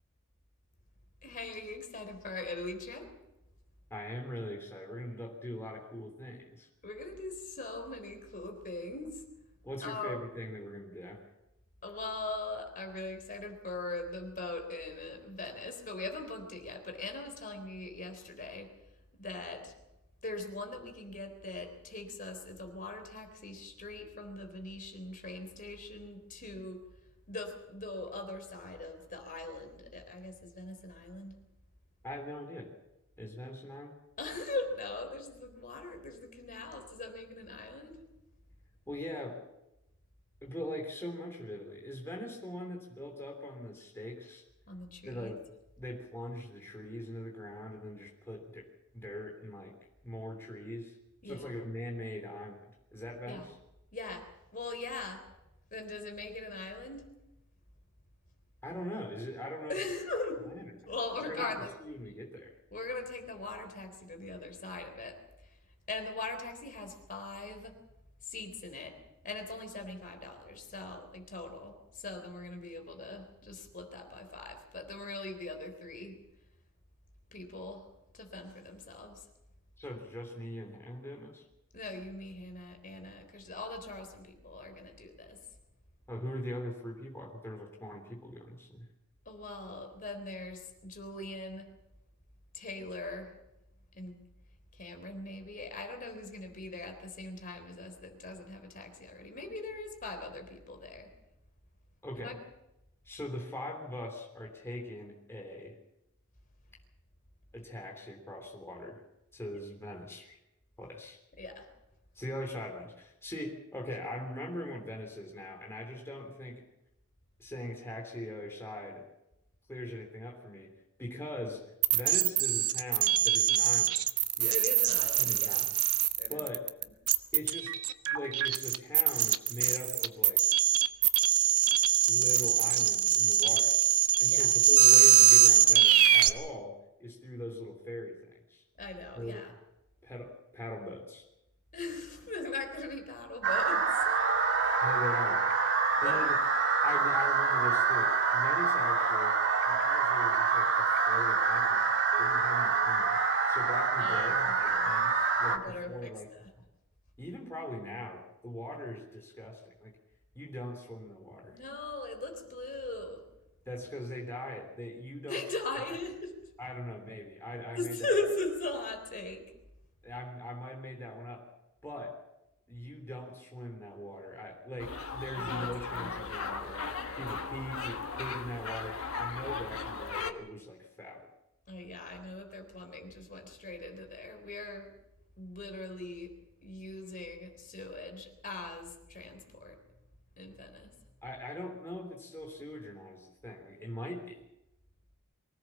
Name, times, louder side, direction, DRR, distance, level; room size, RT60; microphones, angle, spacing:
voice 1, 1.2-3.1 6.8-9.2 9.8-10.2 11.8-18.7 19.2-19.7 20.2-26.8 27.3-31.3 34.2-38.0 44.7-45.3 51.2-51.5 53.3-53.5 53.9-55.3 55.7-57.1 59.7-60.5 60.8-61.7 62.7-65.6 65.9-67.8 68.2-76.2 77.3-77.8 78.1-79.3 81.7-85.4 89.3-91.7 92.5-93.4 93.9-94.2 94.7-101.1 102.1-102.4 111.4-111.7 124.5-125.6 126.2-126.4 134.3-134.5 138.8-139.5 141.7-144.0 144.5-144.8 146.0-146.3 154.0-154.9 155.5-156.5 161.5-163.2 165.3-166.4 167.7-169.5 175.3-176.4 181.7-184.9 185.4-186.3 186.6-189.8 190.4-190.9, left 2 dB, 40° left, 5 dB, 3.8 m, -40 dB
voice 2, 3.9-6.7 9.6-11.2 32.0-32.7 33.2-33.9 38.9-39.4 40.4-44.4 45.0-45.4 45.8-48.6 48.9-49.7 50.0-51.0 51.2-52.6 52.9-53.6 58.6-59.8 60.5-60.6 61.2-61.5 61.8-62.6 79.8-81.4 86.1-88.9 102.0-102.4 103.0-105.7 107.5-109.0 109.3-110.4 110.8-111.2 112.1-116.6 117.4-119.0 119.7-120.7 121.0-121.6 121.9-124.0 124.4-124.6 125.0-125.7 126.3-126.7 127.3-127.7 128.1-130.4 132.1-133.8 134.2-136.7 137.0-138.2 138.5-138.6 139.1-139.4 140.0-141.2 144.8-145.4 146.0-146.4 146.8-149.4 149.7-151.9 152.2-153.2 153.5-156.3 156.6-156.7 157.2-159.9 160.3-161.6 163.6-165.4 166.6-168.1 170.0-171.5 171.8-172.1 172.7-181.3 191.2-194.4, left 1 dB, 10° left, 0 dB, 3.3 m, -41 dB
sound 1, 121.8-136.3, right 12 dB, 75° right, 1.0 m, -23 dB
sound 2, 143.4-155.6, right 5 dB, 60° right, 2.0 m, -27 dB
sound 3, 174.8-180.3, left 5 dB, 70° left, 1.6 m, -37 dB
24.0 x 17.0 x 7.3 m, 0.89 s
head